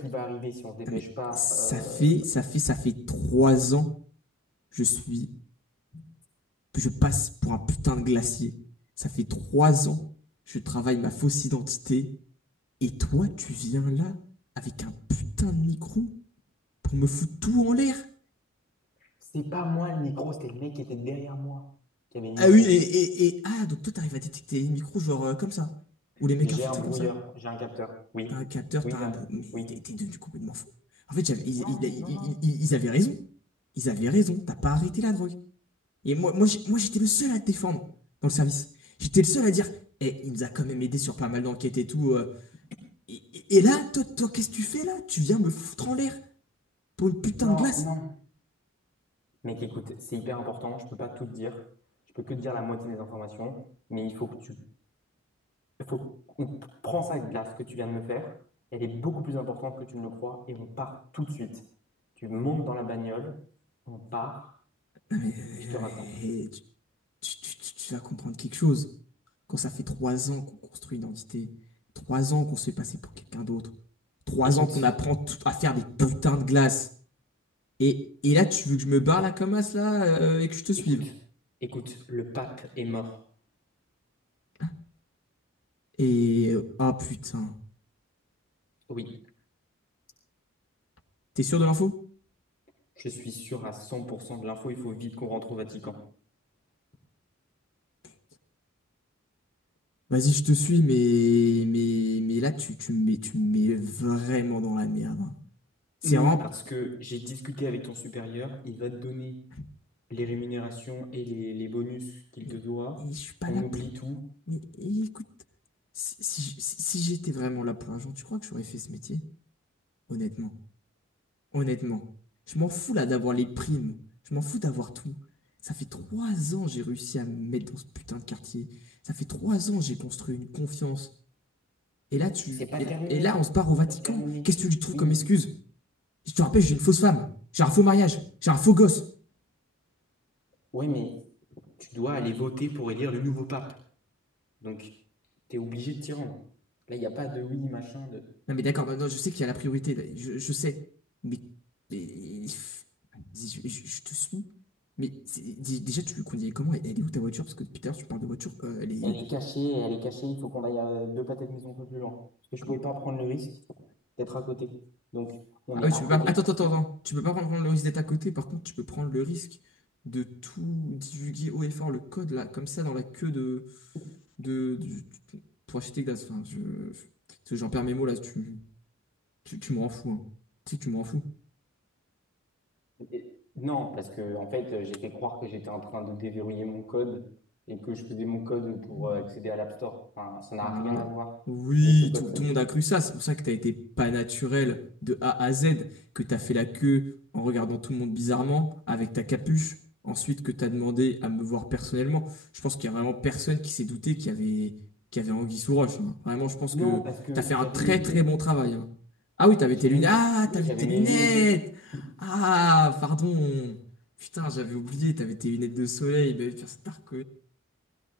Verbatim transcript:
il va arriver si on ne se dépêche pas. Ça, euh... fait, ça, fait, ça fait trois ans je suis... Je passe pour un putain de glacier. Ça fait trois ans je travaille ma fausse identité. Et toi, tu viens là avec un putain de micro pour me foutre tout en l'air. C'est pas moi le micro, c'était le mec qui était derrière moi. Qui avait ah oui, et, et, et... Ah, donc toi, t'arrives à détecter les micros genre euh, comme ça. Ou les mecs j'ai un brouilleur, j'ai un capteur. Oui. T'as un capteur, oui, t'as un... Mais oui. T'es devenu complètement fou. En fait, ils, ils, ils, ils, ils avaient raison. Ils avaient raison. T'as pas arrêté la drogue. Et moi, moi, moi j'étais le seul à te défendre dans le service. J'étais le seul à dire, eh, il nous a quand même aidé sur pas mal d'enquêtes et tout. Euh... Et, et, et là, toi, toi qu'est-ce que tu fais là? Tu viens me foutre en l'air pour une putain non, de glace. Non. Mec, écoute, c'est hyper important. Je peux pas tout te dire. Je peux que te dire la moitié des informations. Mais il faut que tu... Il faut qu'on prend ça avec là, ce que tu viens de me faire. Elle est beaucoup plus importante que tu ne le crois. Et on part tout de suite. Tu montes dans la bagnole. On part. Mais, je te raconte. Tu, tu, tu, tu vas comprendre quelque chose. Quand ça fait trois ans qu'on construit une identité, trois ans qu'on se fait passer pour quelqu'un d'autre, trois ans qu'on apprend tout, à faire des putains de glace. Et, et là, tu veux que je me barre la comme as là euh, et que je te écoute, suive? Écoute, le pape est mort. Et... Ah oh, putain. Oui. T'es sûr de l'info? Je suis sûr à cent pour cent de l'info, il faut vite qu'on rentre au Vatican. Vas-y, je te suis, mais, mais, mais là, tu, tu, me mets, tu me mets vraiment dans la merde. C'est vraiment parce que j'ai discuté avec ton supérieur, il va te donner les rémunérations et les, les bonus qu'il te doit. Je suis pas là. On oublie tout. Mais écoute, si, si, si j'étais vraiment là pour l'argent, tu crois que j'aurais fait ce métier? Honnêtement. Honnêtement. Je m'en fous là d'avoir les primes. Je m'en fous d'avoir tout. Ça fait trois ans j'ai réussi à me mettre dans ce putain de quartier. Ça fait trois ans j'ai construit une confiance. Et là, tu... et, et là on se part au Vatican. Qu'est-ce que tu trouves comme excuse? Je te rappelle, j'ai une fausse femme. J'ai un faux mariage. J'ai un faux gosse. Oui, mais tu dois aller voter pour élire le nouveau pape. Donc, t'es obligé de t'y rendre. Là, il n'y a pas de oui, machin. De... Non, mais d'accord, non, je sais qu'il y a la priorité. Je, je sais. Mais... mais je, je, je te suis. Mais déjà, tu veux qu'on y aille comment? Elle est où ta voiture? Parce que depuis tout à l'heure, tu parles de voiture. Euh, elle, est... elle est cachée, elle est cachée. Il faut qu'on aille à deux pâtés de maison un peu plus loin. Parce que je ne pouvais pas prendre le risque d'être à côté. Donc, on ah oui, tu peux pas... Attends, attends, attends. Tu peux pas prendre le risque d'être à côté. Par contre, tu peux prendre le risque de tout divulguer haut et fort, le code, là, comme ça, dans la queue de... de, de... pour acheter gaz. Enfin, je... j'en perds mes mots, là. Tu, tu, tu me rends fou. Hein. Tu sais que tu me rends fou. Non, parce que en fait, j'ai fait croire que j'étais en train de déverrouiller mon code et que je faisais mon code pour accéder à l'App Store. Enfin, ça n'a rien à voir. Oui, tout, tout le monde a cru ça. C'est pour ça que tu as été pas naturel de A à Z, que tu as fait la queue en regardant tout le monde bizarrement avec ta capuche. Ensuite, que tu as demandé à me voir personnellement. Je pense qu'il n'y a vraiment personne qui s'est douté qu'il y avait, qu'il y avait anguille sous roche. Hein. Vraiment, je pense non, que, que tu as fait un très très bon travail. Hein. Ah oui, t'avais tes lunettes. Ah, t'avais tes lunettes. Ah, pardon. Putain, j'avais oublié, t'avais tes lunettes de soleil. Mais putain, c'est tard que...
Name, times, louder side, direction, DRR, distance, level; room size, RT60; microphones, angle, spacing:
voice 1, 0.0-2.1 5.9-6.0 19.3-21.6 22.1-22.5 26.4-28.4 28.8-29.1 29.5-29.7 31.6-32.3 47.4-48.1 49.4-51.6 52.1-53.5 53.9-54.6 55.8-56.1 56.4-56.5 56.8-58.3 58.7-61.5 62.2-63.3 63.9-64.5 65.6-66.2 74.4-74.8 81.0-81.1 81.6-83.2 88.9-89.1 93.0-96.0 106.0-109.4 110.1-113.0 113.5-114.2 132.6-133.4 134.1-134.5 134.9-135.2 140.7-141.2 141.8-143.8 144.6-144.9 145.5-146.4 146.9-148.2 159.0-162.2 162.5-163.5 164.2-164.7 165.1-165.4 165.7-166.3 166.6-166.7 173.9-174.0 183.1-183.2 183.5-187.2 187.7-191.3 191.8-192.4 206.7-208.2 209.8-210.1 210.5-211.5, left 1 dB, 45° left, 0 dB, 3.6 m, -33 dB
voice 2, 1.7-3.9 4.7-5.3 6.7-8.5 9.0-10.0 10.5-12.1 12.8-14.2 14.6-16.1 16.8-18.0 22.4-25.7 26.2-26.6 27.0-27.1 28.3-29.4 29.9-30.6 31.1-33.2 33.8-35.3 36.0-37.8 38.2-38.6 39.0-39.7 40.0-42.3 43.1-46.2 47.0-47.7 65.1-66.5 67.2-68.8 69.5-70.4 70.9-71.5 72.1-72.9 73.3-73.6 74.3-76.9 77.8-81.0 84.6-84.7 86.0-87.5 91.4-92.0 100.1-105.3 106.1-106.4 112.4-112.6 113.0-113.6 114.5-115.2 116.0-119.2 120.1-120.5 121.5-122.0 122.5-123.9 124.3-125.1 125.7-127.8 128.1-128.7 129.1-131.1 132.1-135.5 136.3-137.3 137.5-139.0 148.5-150.8 151.2-151.4 151.9-152.7 153.1-154.4 155.0-159.2 165.8-168.6 168.9-169.5 170.0-173.6 174.4-175.0 175.7-176.9 177.5-178.6 179.5-180.2 180.7-181.3 189.0-189.2 190.6-191.1 191.5-195.9 196.1-197.1 197.3-199.7 200.0-202.3 202.6-204.7 205.1-207.0 207.4-208.9 209.4-211.6 212.2-213.8 214.3-217.2, left 2 dB, 75° left, 7 dB, 1.5 m, -26 dB
21.0 x 16.0 x 3.8 m, 0.40 s
head